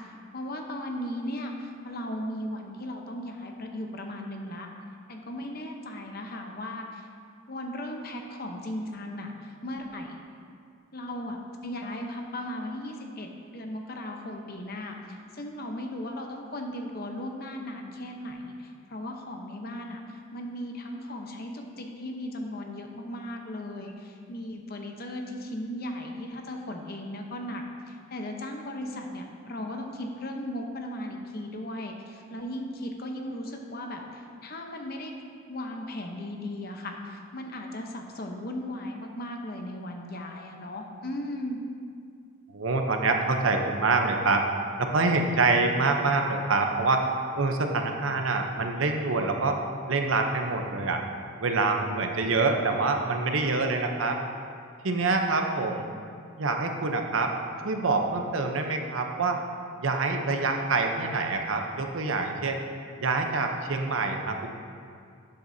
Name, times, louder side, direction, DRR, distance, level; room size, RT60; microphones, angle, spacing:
voice 1, 0.3-4.7 5.1-7.0 7.5-9.3 9.6-10.2 10.9-11.4 11.6-14.9 15.3-20.0 20.3-34.0 34.4-35.1 35.5-41.6, left 1 dB, 45° left, 2 dB, 0.9 m, -36 dB
voice 2, 42.5-44.4 44.8-47.0 47.3-49.6 49.9-51.0 51.4-54.2 54.8-55.8 56.4-57.3 57.6-59.4 59.8-62.6 63.0-64.5, right 3 dB, 70° right, 4 dB, 0.7 m, -26 dB
12.0 x 7.8 x 2.7 m, 2.3 s
head